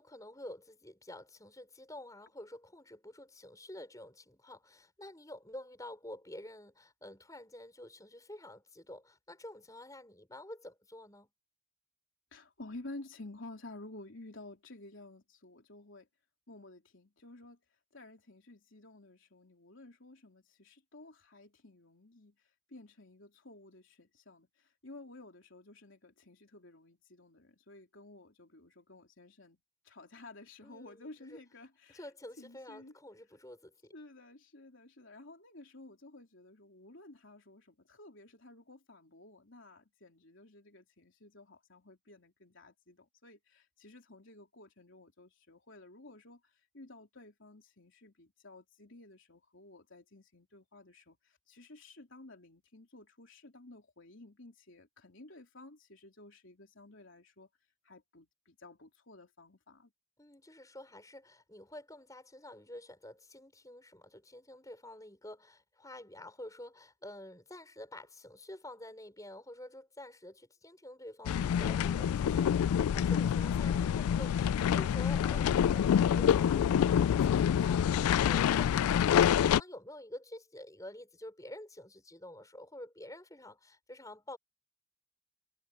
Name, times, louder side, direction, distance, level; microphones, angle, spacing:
voice 1, 0.0-11.3 30.6-31.4 31.9-33.9 60.2-84.4, left 1 dB, 15° left, 5.3 m, -49 dB
voice 2, 12.3-16.1 16.5-17.6 17.9-32.1 32.4-32.9 33.9-57.5 57.8-59.9, left 2 dB, 60° left, 3.6 m, -53 dB
sound 1, 71.2-79.6, left 8 dB, 85° left, 0.3 m, -27 dB
head